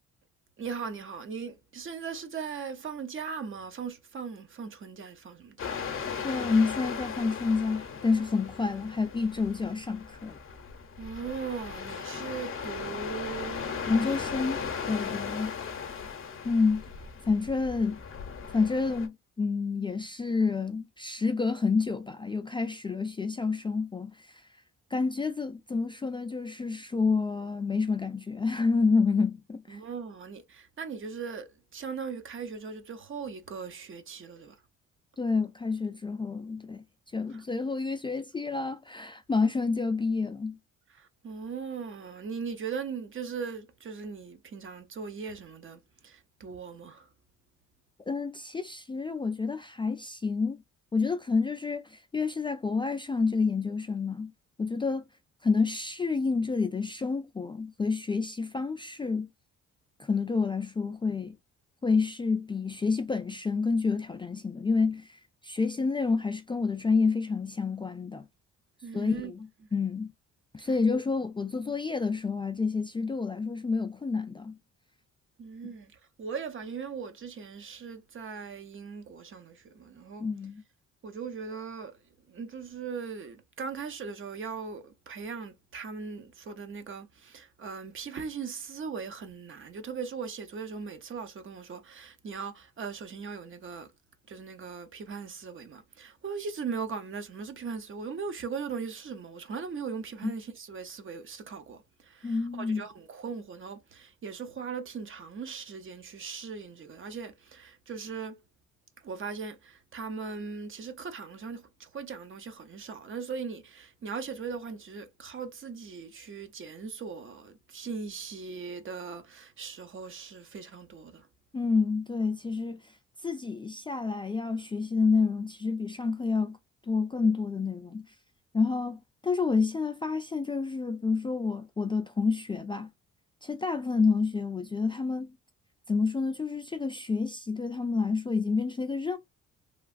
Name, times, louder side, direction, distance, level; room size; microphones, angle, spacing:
voice 1, 0.6-5.9 11.0-14.2 15.0-15.3 29.7-34.6 37.3-37.4 40.9-47.1 68.8-69.3 70.6-71.0 75.4-75.9 76.2-80.3 81.0-82.0 82.3-93.9 94.3-108.4 109.0-121.3, right 5 dB, 45° right, 0.7 m, -39 dB
sound 1, 5.6-19.1, left 6 dB, 45° left, 0.7 m, -37 dB
voice 2, 6.2-10.4 13.9-15.5 16.0-16.1 16.4-16.8 17.2-18.0 18.5-24.4 24.9-29.8 35.2-36.8 37.1-40.6 48.1-50.6 50.9-54.3 54.6-55.0 55.4-59.3 60.0-61.4 61.8-68.2 68.9-69.4 69.7-70.1 70.5-74.5 80.2-80.6 100.2-100.3 102.2-102.8 121.5-123.0 123.2-126.6 126.9-128.1 128.5-132.9 133.4-135.4 135.9-139.2, left 4 dB, 15° left, 0.3 m, -29 dB
3.2 x 2.4 x 2.4 m
cardioid pair, 90°, 30 cm